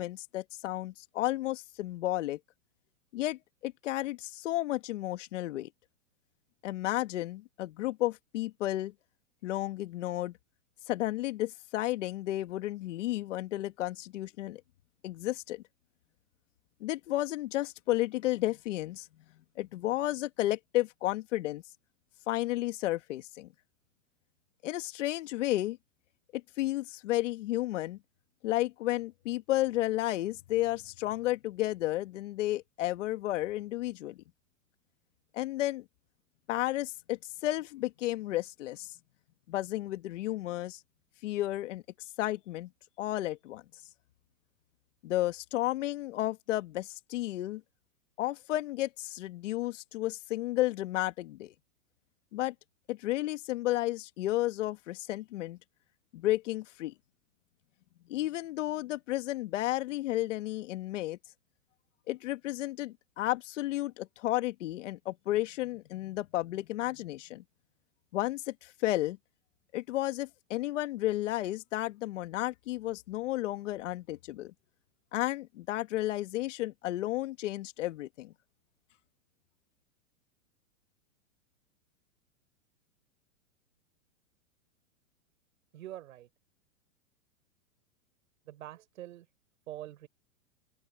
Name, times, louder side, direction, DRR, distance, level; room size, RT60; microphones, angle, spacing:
voice 1, 0.0-2.4 3.1-5.7 6.6-8.9 9.4-10.3 10.9-14.6 15.0-15.6 16.8-19.1 19.6-21.6 22.3-23.5 24.6-25.8 26.3-28.0 28.4-34.2 35.3-35.8 36.5-38.9 39.5-40.8 41.2-41.8 42.2-42.7 43.0-43.6 45.0-47.6 48.2-51.5 52.3-52.5 52.9-55.6 56.1-56.9 58.1-61.2 62.1-67.4 68.1-69.2 69.7-74.5 75.1-78.3, left 16 dB, 60° left, 1.9 m, -32 dB
voice 2, 85.7-86.3 88.5-89.3 89.7-90.1, right 13 dB, 65° right, 4.7 m, -44 dB
open air
hypercardioid pair, 150°, 42 cm